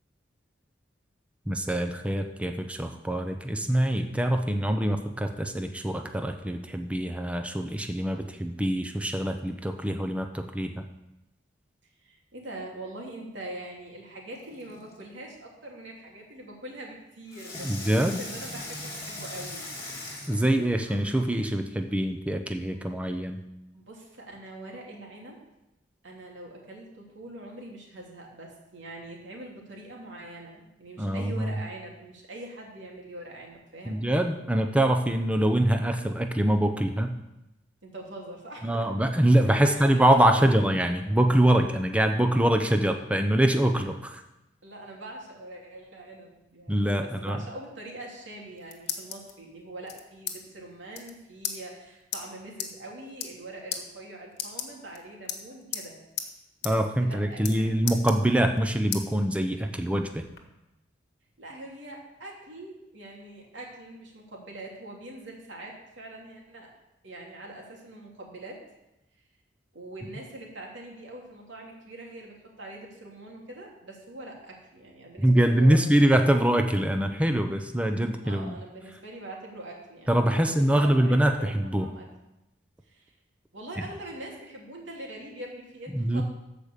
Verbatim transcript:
مساء الخير، كيفك؟ شو أخبارك؟ اسمعي، بتعرفي إنه عمري ما فكرت أسألك شو أكثر أكلة بتحبيها، شو الإشي اللي ما بتحبيه، شو الشغلات اللي بتاكليها واللي ما بتاكليها. ايه ده؟ والله انت يعني الحاجات اللي ما باكلهاش اكتر من الحاجات اللي باكلها بكتير، بس الحاجات اللي جد؟ انا بحبه بحبه قوي. زي إيش يعني؟ شو في إشي بتحبيه أنت أكل هيك معين؟ بص، انا ورق العنب، انا لو اكلته طول عمري مش هزهق، بس يعني يتعمل بطريقة معينة، يعني مش اي ورق آه. عنب، مش اي حد يعمل لي ورق عنب، فاهم؟ جد؟ أنا بتعرفي إنه لو إنها آخر أكلة ما باكلها. انت بتهزر صح؟ آه ب... لا، بحس حالي بقعد على شجرة، يعني باكل ورق، أنا قاعد باكل ورق شجر، فإنه ليش أكله؟ لا، انا بعشق ورق العنب يعني، لا بس أنا. بعشقه بالطريقة الشامي يعني، مش المصري اللي هو لا فيه دبس رمان، فيه طعم مزز قوي، الورق الرفيع الحامض عليه ليمون كده. آه، فهمت لا عليك، اللي يعني، المقبلات مش اللي بكون زي أكل وجبة. لا هي اكل يعني، اكل مش مقبلات، هو بينزل ساعات فعلا هنا يعني على اساس انه مقبلات، والناس اللي بتعتني بيه قوي في المطاعم الكبيره هي اللي بتحط عليه دبس رمان وكده، بس هو لا اكل يعني، أنا بالنسبه لي قال هو بالنسبة وجبه. لي بعتبره أكل أنا، حلو، بس لا جد حلو. اه، انا بالنسبه لي بعتبره اكل ترى يعني، بحس إنه أغلب وطعمه البنات يعتبر انه طعم بحبوه. اكل. والله اغلب الناس بيحبوه، انت اللي غريب يا ابني، في ايه؟ طب.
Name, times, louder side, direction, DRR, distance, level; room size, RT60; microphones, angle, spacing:
voice 1, 1.5-10.8 17.6-18.2 20.3-23.4 31.0-31.5 33.8-37.1 38.6-44.2 46.7-47.4 56.6-60.3 75.2-78.6 80.1-81.9 85.9-86.2, right 1 dB, 5° right, 6 dB, 0.7 m, -24 dB
voice 2, 12.0-19.6 22.7-22.9 23.7-25.4 26.0-34.0 37.8-38.9 39.4-40.5 41.6-41.7 44.6-56.0 56.6-58.0 61.4-66.7 67.0-68.6 69.7-76.0 78.2-82.1 82.9-83.0 83.5-86.2, right 1 dB, 85° right, -1 dB, 2.7 m, -43 dB
Water tap faucet / Sink (filling or washing), 14.3-15.0 17.3-21.2 21.9-22.0, left 2 dB, 15° left, 2.3 m, -40 dB
sound 1, 48.3-49.3 49.9-50.4 50.6-50.7 50.9-51.1 51.4-51.6 52.1-52.2 52.6-52.7 53.1-53.4 53.7-53.8 54.3-55.0 55.3-55.9 56.2-56.3 56.6-56.7 57.0-57.6 57.9-58.6 58.9-59.0 59.5-60.4, left 9 dB, 60° left, 1.2 m, -35 dB
13.5 x 5.1 x 6.8 m, 0.94 s
head